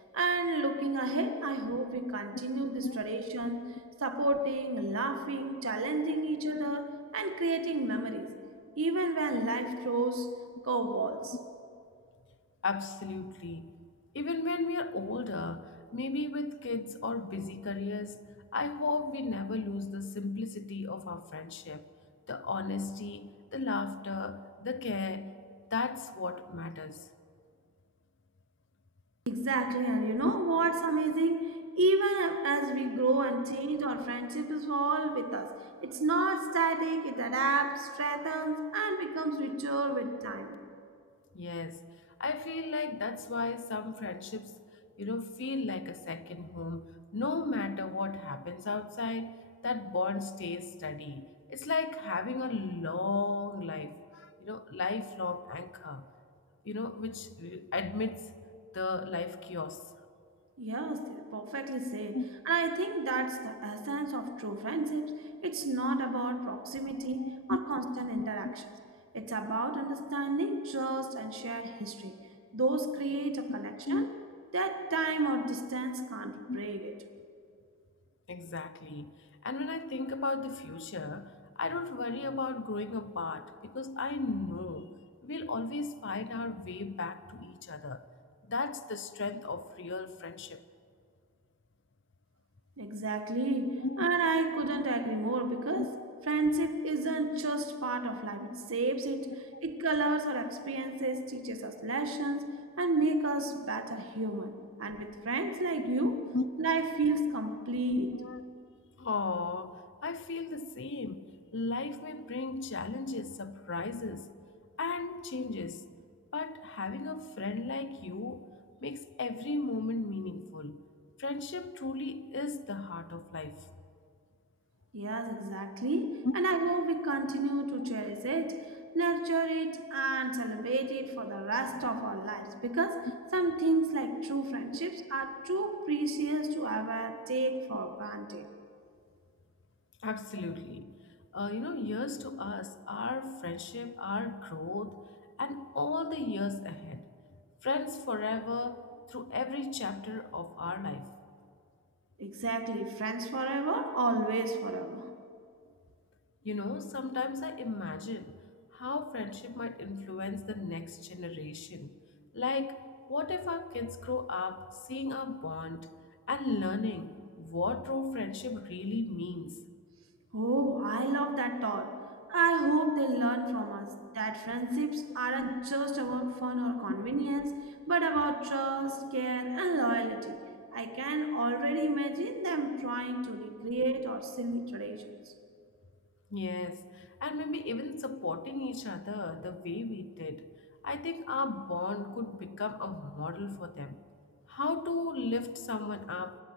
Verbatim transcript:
And looking ahead, I hope we continue this tradition, supporting, laughing, challenging each other, and creating memories, even when life throws curveballs. Absolutely. Even when we are older, maybe with kids or busy careers, I hope we never lose the simplicity of our friendship, the honesty, the laughter, the care. That's what matters. Exactly, and you know what's amazing? Even as we grow and change, our friendship is all with us. It's not static, it adapts, strengthens, and becomes richer with time. Yes, I feel like that's why some friendships, you know, feel like a second home. No matter what happens outside, that bond stays steady. It's like having a long life, you know, lifelong anchor, you know, which admits the life chaos. Yes, perfectly said. And I think that's the essence of true friendships. It's not about proximity or constant interactions. It's about understanding, trust, and shared history. Those create a connection that time or distance can't break it. Exactly. And when I think about the future, I don't worry about growing apart because I know we'll always find our way back to each other. That's the strength of real friendship. Exactly. And I couldn't agree more because friendship isn't just part of life. It shapes it, it colors our experiences, teaches us lessons, and make us better human. And with friends like you, life feels complete. Oh, I feel the same. Life may bring challenges, surprises, and changes, but having a friend like you makes every moment meaningful. Friendship truly is the heart of life. Yes, exactly. And I hope we continue to cherish it, nurture it, and celebrate it for the rest of our lives because some things like true friendships are too precious to ever take for granted. Absolutely. Uh, you know, years to us, our friendship, our growth, and all the years ahead. Friends forever through every chapter of our life. Exactly. Friends forever, always forever. You know, sometimes I imagine how friendship might influence the next generation. Like, what if our kids grow up seeing our bond and learning what true friendship really means? Oh, I love that thought. I hope they learn from us that friendships aren't just about fun or convenience, but about trust, care, and loyalty. I can already imagine them trying to recreate our silly traditions. Yes, and maybe even supporting each other the way we did. I think our bond could become a model for them. How to lift someone up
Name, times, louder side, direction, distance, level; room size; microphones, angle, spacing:
voice 1, 0.1-3.7 4.0-8.3 8.8-10.3 10.6-11.3 29.3-35.5 35.8-40.5 60.6-62.2 62.4-65.0 65.4-68.5 69.1-72.1 72.5-74.1 74.5-76.9 92.8-95.9 96.3-99.3 99.6-104.5 104.8-106.2 106.6-108.1 124.9-128.6 128.9-138.5 152.2-155.1 170.3-171.9 172.3-177.6 177.9-180.4 180.7-185.1, right 2 dB, 70° right, 1.6 m, -31 dB
voice 2, 12.6-13.7 14.1-18.2 18.5-21.9 22.3-25.3 25.7-27.0 30.2-30.4 33.2-33.3 41.3-41.8 42.2-44.5 45.0-46.9 47.1-49.4 49.6-56.0 56.6-58.2 58.7-59.8 62.1-62.2 66.2-66.3 67.2-67.6 68.4-68.5 73.9-74.1 76.5-76.7 78.3-79.1 79.4-84.9 85.2-88.0 88.4-90.6 93.8-94.1 95.8-95.9 101.1-101.2 106.3-106.4 108.1-108.4 109.0-111.3 111.5-114.3 114.8-115.8 116.3-118.5 118.8-120.8 121.2-123.6 126.2-126.3 127.8-127.9 140.0-140.9 141.3-145.0 145.4-147.0 147.6-151.1 156.4-158.3 158.7-162.0 162.3-162.8 163.1-165.9 166.3-169.6 176.9-177.1 179.7-179.9 186.3-190.4 190.8-194.0 194.5-196.4, left 3 dB, 55° left, 0.9 m, -35 dB
27.5 x 15.5 x 8.1 m
head